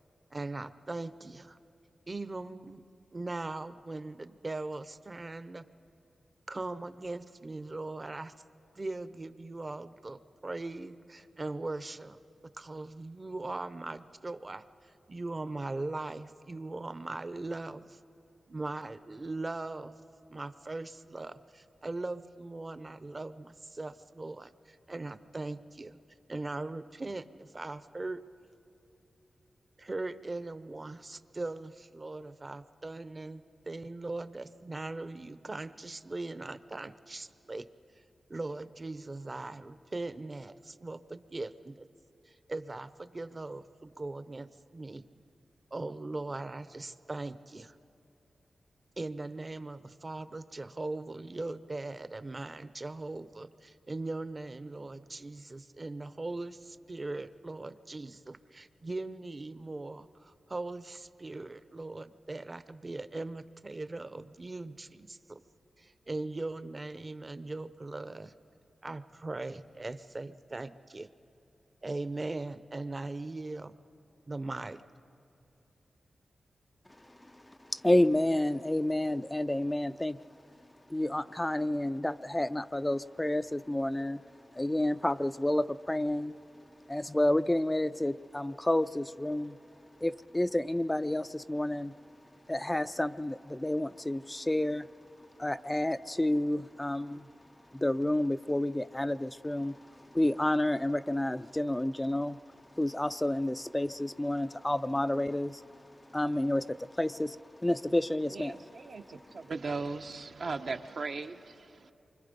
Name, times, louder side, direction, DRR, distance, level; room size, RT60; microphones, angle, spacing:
voice 1, 0.3-1.6 2.1-2.8 3.1-5.7 6.5-8.3 8.7-12.2 12.6-18.0 18.5-20.0 20.3-26.0 26.3-28.2 29.8-37.7 38.3-41.8 42.3-45.0 45.7-47.7 49.0-65.4 65.8-68.3 68.8-71.1 71.8-73.7 74.3-74.8, right 2 dB, 35° right, 13 dB, 0.8 m, -40 dB
voice 2, 77.0-80.2 80.9-84.2 84.5-86.4 86.9-89.6 90.0-91.9 92.5-94.9 95.4-97.3 97.7-102.4 102.7-105.7 106.1-108.6, left 1 dB, 15° left, 12 dB, 0.4 m, -30 dB
voice 3, 108.3-111.9, right 4 dB, 65° right, 6 dB, 0.9 m, -38 dB
28.0 x 25.0 x 5.3 m, 2.9 s
cardioid pair, 60°, 0 cm